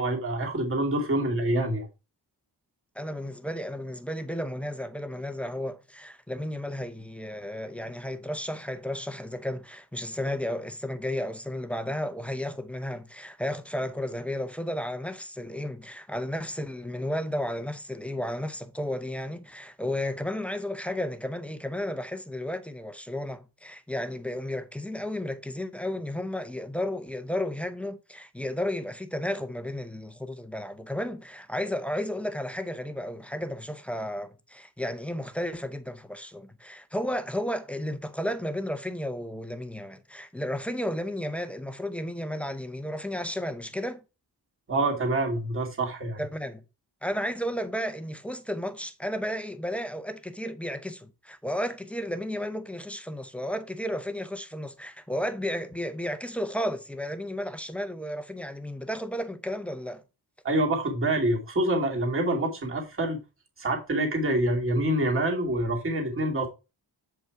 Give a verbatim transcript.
هو هيبقى هياخد البالون دور في يوم من الأيام يعني. أنا بالنسبة لي أنا بالنسبة لي بلا منازع بلا منازع هو لامين يامال هي يعني هيترشح هيترشح إذا كان مش السنة دي أو السنة الجاية أو السنة اللي بعدها، وهياخد منها هياخد فعلا كرة ذهبية لو فضل على نفس الإيه على نفس المنوال ده وعلى نفس الإيه وعلى نفس القوة دي يعني. وكمان أنا عايز أقول لك حاجة، إن كمان إيه كمان أنا بحس دلوقتي إن برشلونة يعني بقوا مركزين قوي مركزين قوي إن هم يقدروا يقدروا يهاجموا، يقدروا يبقى في تناغم ما بين الخطوط الملعب. وكمان عايز عايز اقول لك على حاجه غريبه قوي، حاجه انا بشوفها يعني ايه مختلفه جدا في برشلونه. هو هو الانتقالات ما بين رافينيا ولامين يامال. رافينيا ولامين يامال المفروض يمين يامال على اليمين ورافينيا على الشمال، مش كده؟ اه تمام، ده الصح يعني. تمام. انا عايز اقول لك بقى ان في وسط الماتش انا بلاقي بلاقي اوقات كتير بيعكسوا، واوقات كتير لامين يامال ممكن يخش في النص، واوقات كتير رافينيا يخش في النص، واوقات بيع- بيع- بيعكسوا خالص، يبقى لامين يامال على الشمال ورافينيا على اليمين. بتاخد بالك من الكلام ده ولا لا؟ ايوه باخد بالي، خصوصا لما يبقى الماتش مقفل، ساعات تلاقي كده ي- يمين يامال ورافينيا الاثنين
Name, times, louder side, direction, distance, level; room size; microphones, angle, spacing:
voice 1, 0.0-1.9 44.7-46.2 60.4-63.2 63.6-66.5, right 1 dB, 30° right, 2.5 m, -26 dB
voice 2, 2.9-44.0 46.2-46.6 47.0-60.0, left 1 dB, 5° left, 0.7 m, -33 dB
7.9 x 5.3 x 4.6 m
wide cardioid pair, 175°, 40 cm